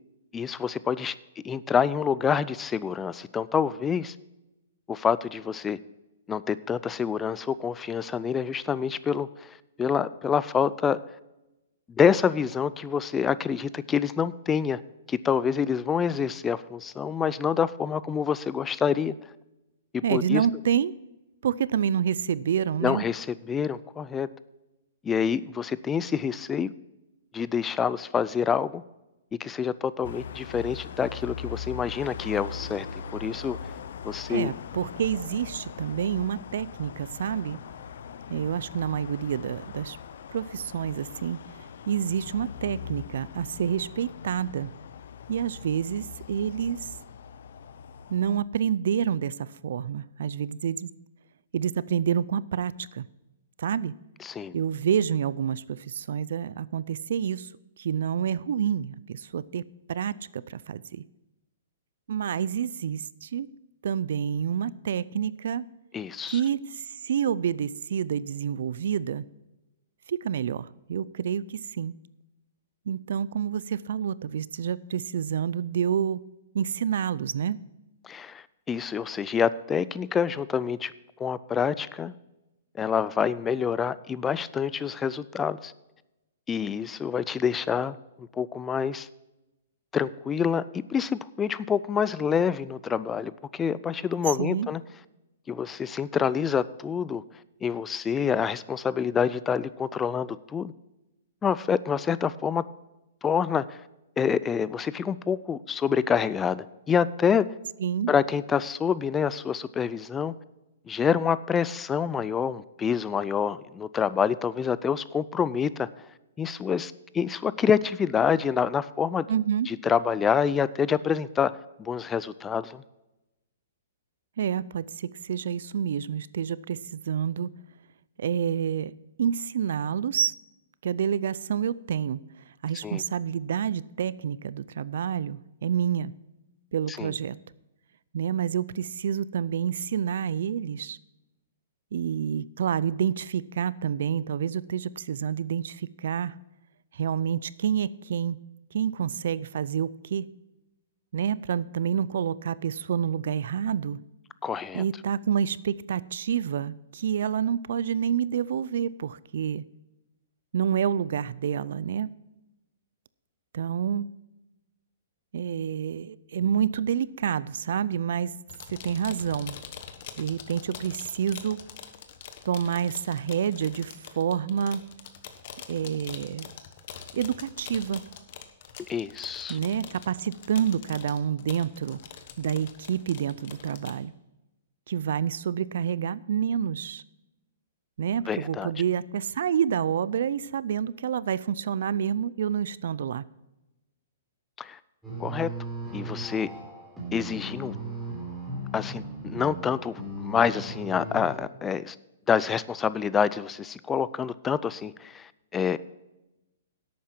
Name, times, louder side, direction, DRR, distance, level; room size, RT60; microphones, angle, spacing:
voice 1, 0.3-1.1 1.4-4.1 4.9-5.8 6.3-11.0 11.9-14.8 15.1-19.1 19.9-20.5 22.8-24.3 25.0-26.7 27.3-28.8 29.4-32.9 33.1-33.7 34.0-34.5 54.2-54.6 65.9-66.4 78.0-80.9 81.2-82.1 82.8-85.7 86.5-89.1 89.9-94.8 95.5-97.2 97.6-100.7 101.4-102.6 103.2-103.8 104.2-107.5 108.1-110.3 110.9-115.9 116.4-119.3 119.7-121.5 121.8-122.8 132.8-133.0 136.9-137.1 154.4-154.8 178.9-179.6 188.3-188.7 194.6-194.8 195.2-195.5 195.9-196.5 197.1-197.7 198.7-202.0 202.3-205.8, left 7 dB, 15° left, 17 dB, 0.3 m, -27 dB
voice 2, 20.0-20.9 21.4-23.0 34.3-37.6 38.3-40.0 40.3-41.4 41.9-44.7 45.3-46.9 48.1-50.9 51.5-53.1 53.6-53.9 54.5-57.5 57.8-59.6 59.9-61.0 62.1-63.5 63.8-65.6 66.3-69.2 70.1-71.9 72.9-76.2 76.5-77.6 94.4-94.7 107.8-108.1 119.3-119.7 124.4-127.5 128.2-128.9 129.2-130.3 130.8-132.2 132.6-136.1 136.7-137.4 138.1-141.0 141.9-146.3 146.9-148.4 148.7-150.3 151.1-154.0 154.7-159.6 160.5-162.1 163.5-164.1 165.3-168.3 168.7-169.6 170.2-171.6 172.4-174.8 175.7-176.5 177.1-178.0 179.5-182.0 182.4-184.1 184.9-187.0 188.0-193.3, right 8 dB, 70° right, 20 dB, 0.4 m, -28 dB
sound 1, 30.0-48.4, left 7 dB, 70° left, 0.5 m, -41 dB
sound 2, 168.5-184.0, left 8 dB, 55° left, 1.2 m, -44 dB
sound 3, 195.0-201.4, right 1 dB, 5° right, 3.5 m, -37 dB
11.5 x 8.5 x 4.4 m, 0.95 s
hypercardioid pair, 145°, 0 cm